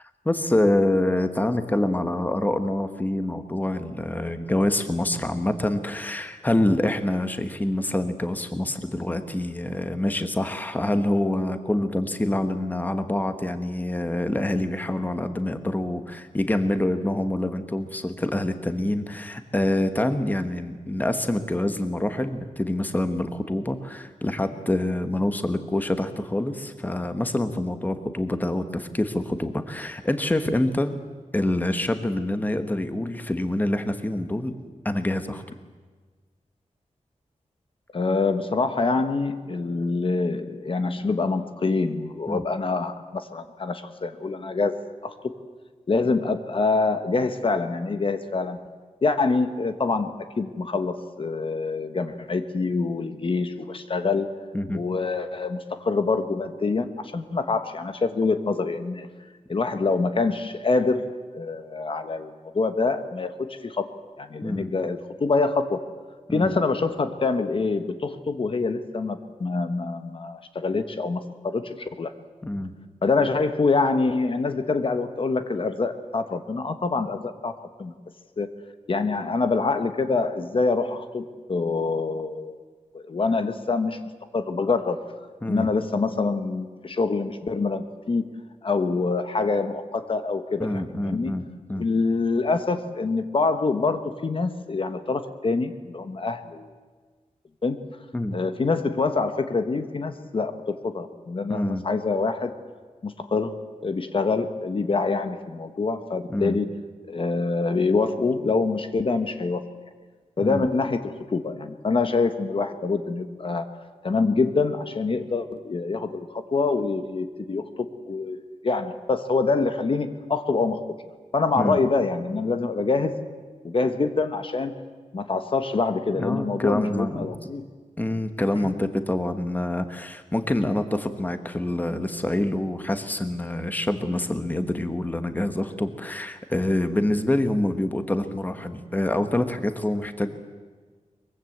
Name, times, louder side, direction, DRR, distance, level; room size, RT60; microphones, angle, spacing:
voice 1, 0.2-31.0 31.3-34.5 34.8-35.4 42.3-42.4 54.5-54.8 64.4-64.7 66.3-66.5 72.4-72.7 85.4-85.7 90.6-91.4 91.7-91.9 98.1-98.4 101.5-101.8 106.3-106.6 110.4-110.7 121.5-121.8 126.1-127.3 128.0-140.4, left 1 dB, 15° left, 8 dB, 1.2 m, -26 dB
voice 2, 37.9-44.8 45.0-45.1 45.9-48.6 49.0-54.3 54.7-59.1 59.5-61.1 61.3-63.3 63.6-63.9 64.2-65.8 66.3-72.1 73.0-77.5 77.8-77.9 78.4-78.5 78.9-82.6 82.9-84.0 84.3-85.0 85.5-88.2 88.6-91.3 91.8-96.7 97.6-97.8 98.3-102.5 103.0-103.5 103.8-106.7 107.1-109.6 110.4-113.7 114.0-120.8 121.3-123.1 123.6-124.7 125.1-127.6, left 4 dB, 45° left, 8 dB, 1.2 m, -25 dB
23.0 x 22.5 x 7.9 m, 1.4 s
wide cardioid pair, 160°, 13 cm